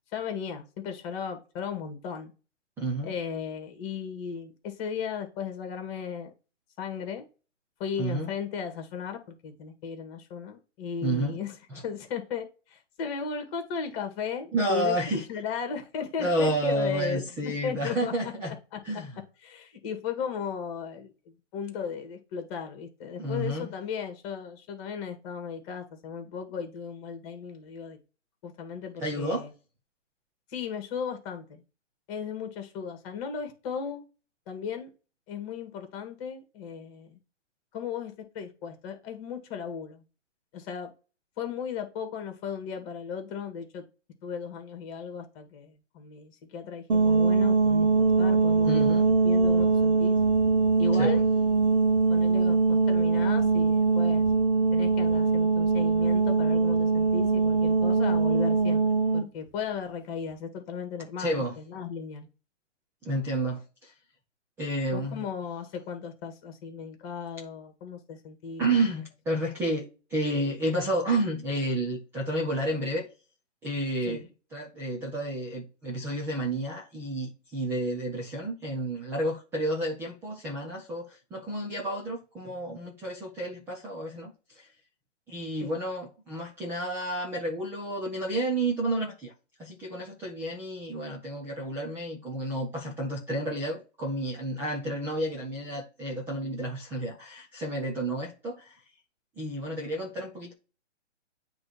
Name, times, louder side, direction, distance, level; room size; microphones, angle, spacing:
voice 1, 0.1-2.3 3.0-6.3 6.8-7.2 7.8-11.6 11.8-18.1 18.7-18.8 19.4-28.0 28.4-29.5 30.5-31.6 32.1-34.0 34.5-34.9 35.3-37.2 37.7-40.0 40.5-40.9 41.4-43.8 44.2-50.2 50.8-51.2 52.1-54.3 54.7-62.3 64.9-68.6 74.1-74.2 85.6-85.8, left 6 dB, 25° left, 1.9 m, -36 dB
voice 2, 2.8-3.1 8.0-8.3 11.0-11.4 14.5-15.2 16.2-18.5 18.8-19.2 23.2-23.7 29.0-29.5 48.6-49.1 50.9-51.2 61.2-61.5 63.0-63.9 64.6-65.2 68.6-73.0 73.6-74.2 74.5-84.7 85.3-89.3 89.6-98.8 99.4-100.5, right 1 dB, 5° right, 0.5 m, -30 dB
sound 1, 46.9-59.3, right 4 dB, 50° right, 1.5 m, -22 dB
8.7 x 3.2 x 4.3 m
hypercardioid pair, 150°, 36 cm